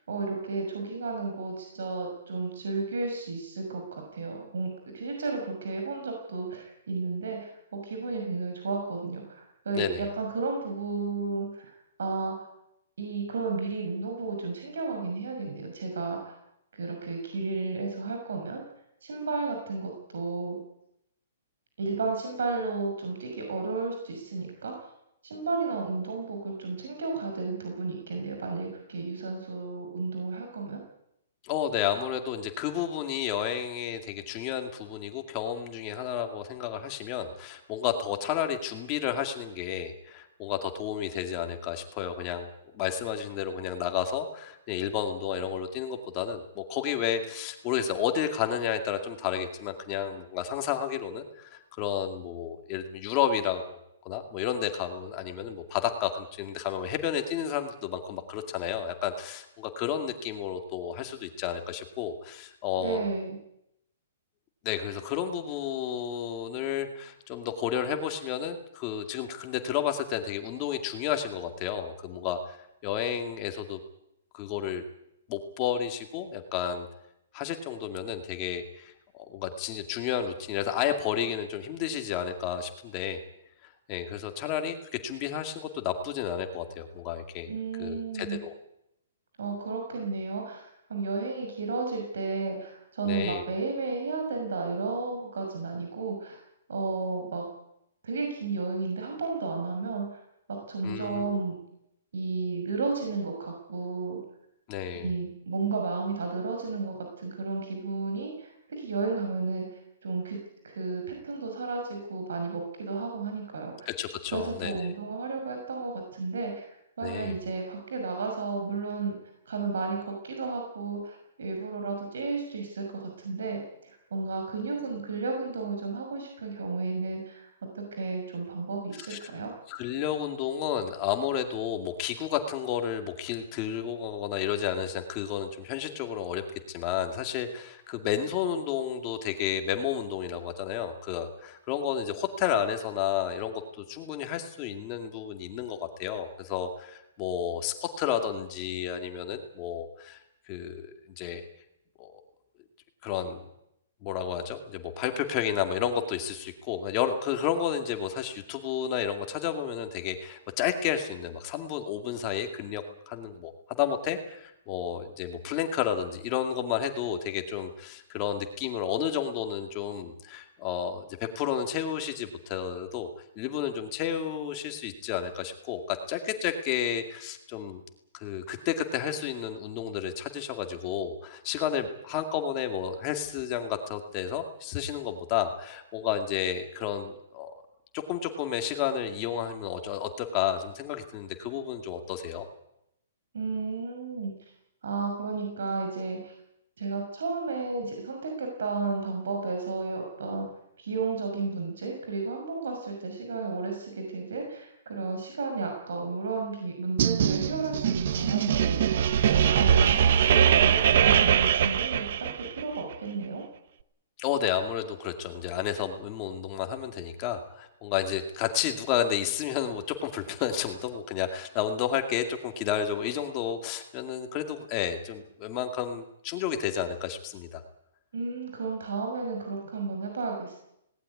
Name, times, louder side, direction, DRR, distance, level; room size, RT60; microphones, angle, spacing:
voice 1, 0.1-11.7 12.0-12.3 13.0-16.4 16.7-18.6 19.0-20.6 21.8-24.7 25.2-30.8 62.8-63.4 87.5-88.4 89.4-90.6 90.9-96.4 96.7-97.5 98.0-100.2 100.5-101.5 102.1-104.2 105.0-109.7 110.0-110.4 110.6-113.9 114.3-116.7 117.0-119.2 119.5-129.5 193.3-194.3 194.8-196.3 196.8-200.5 200.8-209.2 209.6-213.4 228.1-230.6, right 4 dB, 85° right, 3 dB, 6.1 m, -32 dB
voice 2, 9.7-10.1 31.4-42.5 42.7-53.8 54.0-63.1 64.6-72.6 72.8-73.8 74.3-74.8 75.3-76.9 77.3-83.2 83.9-87.5 87.8-88.5 93.0-93.4 100.8-101.4 104.7-105.1 113.9-114.9 117.0-117.3 129.0-129.2 129.7-150.2 150.5-150.9 151.2-151.4 152.0-152.1 153.0-153.4 154.0-173.1 173.4-177.8 178.1-187.5 187.9-192.5 214.2-227.6, left 9 dB, 25° left, 5 dB, 2.2 m, -31 dB
sound 1, 207.0-212.6, right 9 dB, 45° right, 0.8 m, -22 dB
19.0 x 18.0 x 9.8 m, 0.79 s
hypercardioid pair, 175°, 0 cm